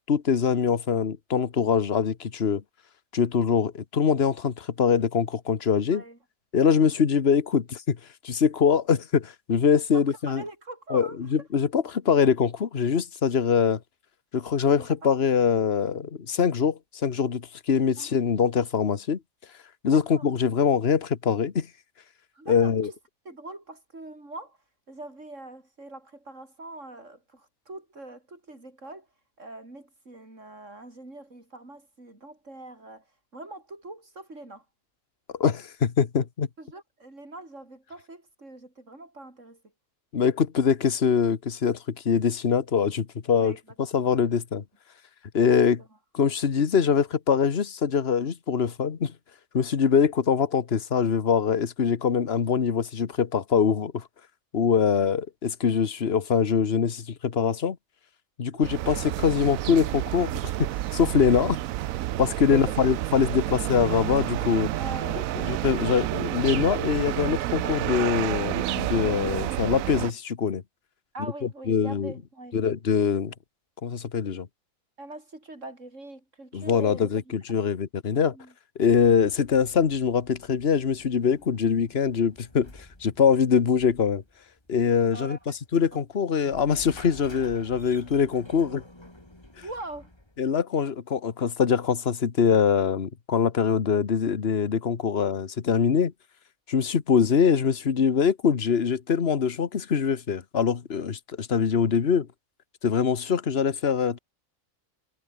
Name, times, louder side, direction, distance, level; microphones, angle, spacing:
voice 1, 0.1-2.6 3.1-6.0 6.5-8.0 8.2-10.4 10.9-13.8 14.3-19.2 19.8-21.7 22.5-22.9 35.3-36.5 40.1-44.6 45.3-45.8 46.1-49.1 49.5-54.0 54.5-57.8 58.4-61.6 62.2-64.7 65.5-70.6 71.7-72.1 72.5-73.3 73.8-74.5 76.5-78.4 78.8-84.2 84.7-85.4 85.7-88.8 90.4-96.1 96.7-102.3 102.8-104.2, left 6 dB, 50° left, 1.5 m, -23 dB
voice 2, 9.9-11.2 14.8-15.1 18.0-18.1 19.9-20.3 22.3-23.0 23.2-24.6 24.9-29.1 29.4-34.6 36.6-39.6 43.4-43.6 43.9-44.2 45.4-45.9 46.5-46.6 58.5-58.6 62.5-62.6 63.5-63.6 64.8-65.7 71.1-72.6 75.0-77.4 78.3-78.5 85.1-85.6 89.6-90.1 96.8-96.9, right 2 dB, 60° right, 6.3 m, -43 dB
sound 1, 58.6-70.1, right 14 dB, 80° right, 1.0 m, -30 dB
sound 2, 78.9-90.5, left 1 dB, 20° left, 3.7 m, -50 dB
omnidirectional pair, 1.4 m